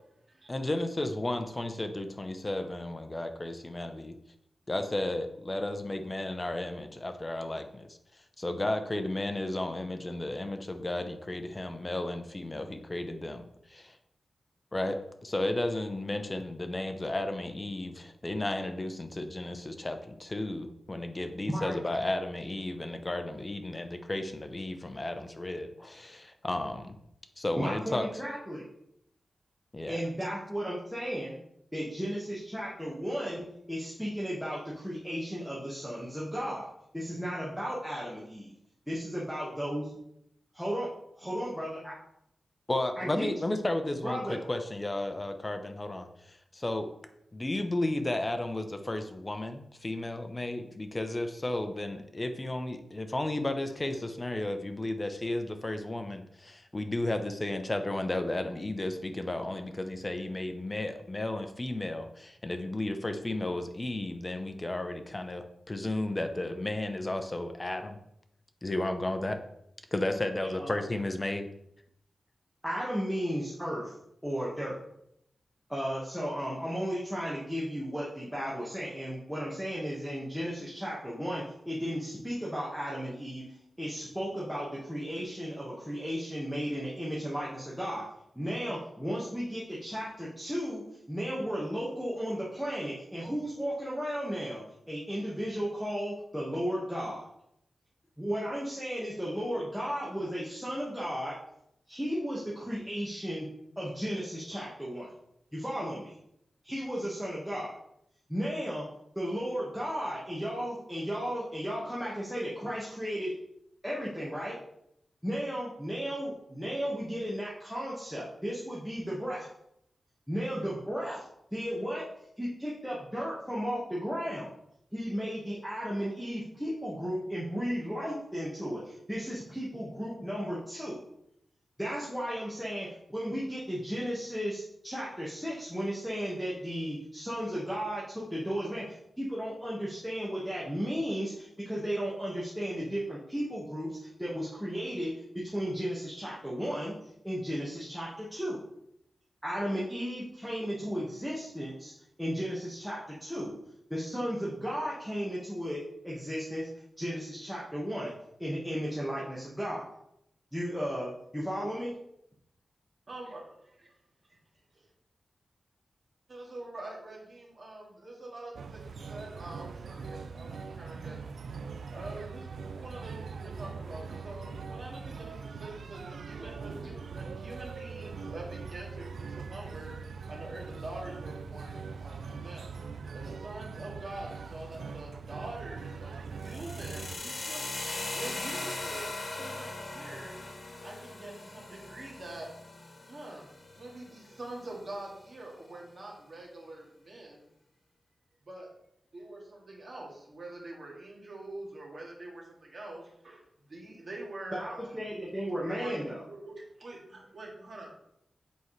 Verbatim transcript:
In Genesis one twenty-six through twenty-seven, when God creates humanity, God said, let us make man in our image, after our likeness. So God created man in his own image. In the image of God, he created him, male and female. He created them, right? So it doesn't mention the names of Adam and Eve. They're not introduced into Genesis chapter two when they give details about Adam and Eve in the Garden of Eden and the creation of Eve from Adam's rib. Um, so when it talks... Exactly. Yeah. And that's what I'm saying, that Genesis chapter one is speaking about the creation of the sons of God. This is not about Adam and Eve. This is about those. Hold on, hold on, brother. I, well, I let me let me start with this brother. One quick question, y'all. Uh, Carbon, hold on. So, do you believe that Adam was the first woman, female made? Because if so, then if you only if only about this case or scenario, if you believe that she is the first woman, we do have to say in chapter one that was Adam and Eve they're speaking about, only because he said he made male, male and female. And if you believe the first female was Eve, then we can already kind of presume that the man is also Adam. You see where I'm going with that? Because that said that was the first humans made. Adam means earth or dirt. Uh, so um, I'm only trying to give you what the Bible is saying. And what I'm saying is in Genesis chapter one, it didn't speak about Adam and Eve. It spoke about the creation of a creation made in the image and likeness of God. Now, once we get to chapter two, now we're local on the planet. And who's walking around now? An individual called the Lord God. What I'm saying is the Lord God was a son of God. He was the creation of Genesis chapter one. You follow me? He was a son of God. Now, the Lord God, and y'all, and y'all, and y'all come back and say that Christ created everything, right? Now, now, now we get in that concept. This would be the breath. Now the breath did what? He picked up dirt from off the ground. He made the Adam and Eve people group and breathed life into it. This is people group number two. That's why I'm saying when we get to Genesis chapter six, when it's saying that the sons of God took the daughters of man, people don't understand what that means because they don't understand the different people groups that was created between Genesis chapter one and Genesis chapter two. Adam and Eve came into existence in Genesis chapter two. The sons of God came into existence Genesis chapter one in the image and likeness of God. You uh you follow me? Um, there's a right, right game. Um, there's a lot of things that um, uh, this is one of the things we talk about. So when I look at the human, human beings that began to increase in number, and the earth the daughters were born to them. The sons of God, so that the daughters of humans were used. Maybe the sons of God here were not regular men, but they were something else. Whether they were angels or whether they were something else, the, they were... But I was saying that they were man, though. Wait, wait, hold on.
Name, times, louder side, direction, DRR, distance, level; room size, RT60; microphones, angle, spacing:
voice 1, 0.5-4.1 4.7-8.0 8.4-14.0 14.7-27.0 27.4-28.1 29.7-30.0 42.7-46.9 47.3-68.0 68.6-69.4 69.9-71.5, left 1 dB, 25° left, 7 dB, 0.7 m, -33 dB
voice 2, 21.5-21.8 27.6-28.6 29.9-31.4 31.7-36.7 36.9-38.5 38.9-39.9 40.5-40.9 41.2-41.9 43.0-43.3 44.0-44.4 70.4-70.7 72.6-73.9 74.2-74.8 75.7-94.6 94.9-97.3 98.2-101.4 101.9-103.5 103.8-105.1 105.5-106.2 106.6-107.8 108.3-108.9 109.1-113.4 113.8-114.6 115.2-119.5 120.3-121.2 121.5-122.1 122.4-124.5 124.9-131.0 131.8-148.6 149.4-151.9 152.2-153.5 153.9-156.7 157.0-158.1 158.4-159.9 160.5-162.0 204.5-206.2, equal, ahead, -6 dB, 1.5 m, -34 dB
voice 3, 163.1-163.4 163.7-163.9 166.3-171.2 171.9-179.9 180.3-187.6 188.1-189.0 189.3-190.5 190.8-192.5 193.1-193.5 193.7-197.5 198.4-198.7 199.1-203.4 203.7-204.9 205.6-205.9 206.3-208.0, right 2 dB, 50° right, -2 dB, 2.1 m, -45 dB
sound 1, 168.6-187.2, right 5 dB, 85° right, 0.4 m, -42 dB
sound 2, 186.4-194.4, left 2 dB, 55° left, 1.2 m, -39 dB
8.1 x 4.6 x 3.2 m, 0.75 s
wide cardioid pair, 85°, 0 cm